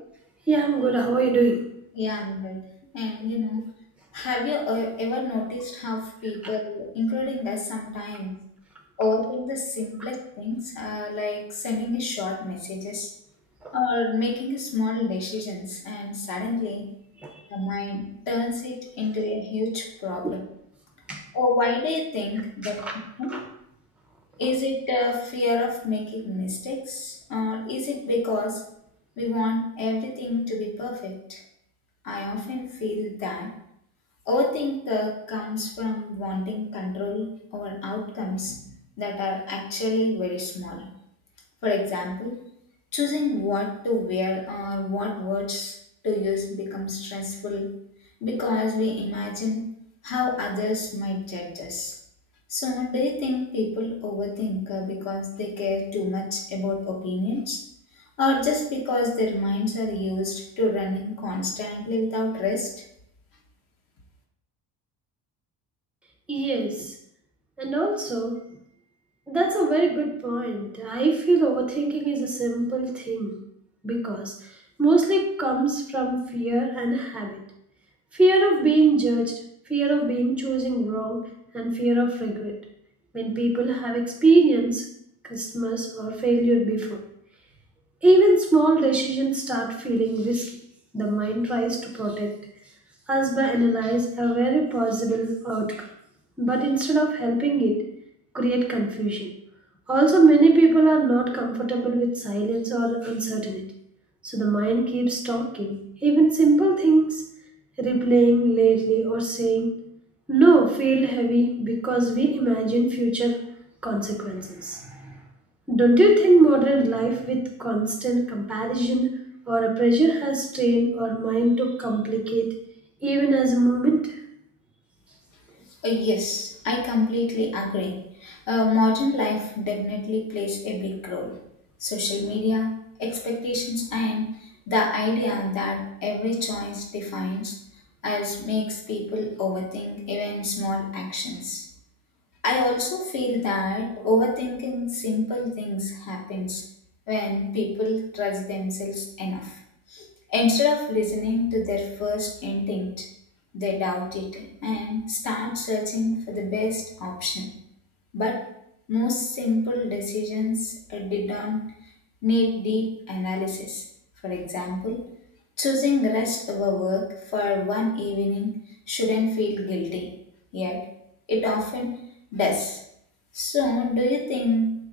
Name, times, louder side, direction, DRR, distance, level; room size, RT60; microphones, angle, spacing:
voice 1, 0.5-1.6 17.2-17.3 21.1-21.2 22.8-22.9 23.3-23.4 66.3-66.9 67.6-68.4 69.3-73.4 73.8-74.2 74.8-77.4 78.2-79.4 79.7-81.2 81.5-82.5 83.1-84.8 85.3-87.0 88.0-90.5 90.9-92.3 93.1-95.8 96.4-97.8 98.3-99.3 99.9-103.6 104.2-105.7 106.0-107.2 107.8-109.7 110.3-113.4 113.8-114.8 115.7-119.1 119.5-122.5 123.0-124.0, right 2 dB, 5° right, 1 dB, 0.3 m, -22 dB
voice 2, 1.9-2.6 2.9-3.6 4.1-8.4 9.0-13.1 13.7-16.9 17.5-20.4 21.3-22.8 23.2-23.4 24.4-28.6 29.2-31.4 32.0-33.5 34.3-40.9 41.6-42.3 42.9-45.7 46.0-47.7 48.2-49.6 50.0-51.9 52.5-57.6 58.2-62.7 125.8-131.4 131.8-132.7 133.0-134.2 134.7-137.5 138.0-141.6 142.4-146.6 147.1-149.6 149.9-150.0 150.3-153.1 153.5-157.5 158.1-158.4 158.9-161.6 162.2-163.8 164.2-165.0 165.6-167.0 167.3-168.5 168.9-170.1 170.5-170.8 171.3-171.9 172.3-172.8 173.3-174.7, left 2 dB, 55° left, -1 dB, 0.8 m, -27 dB
3.2 x 2.4 x 3.8 m, 0.75 s
cardioid pair, 155°, 39 cm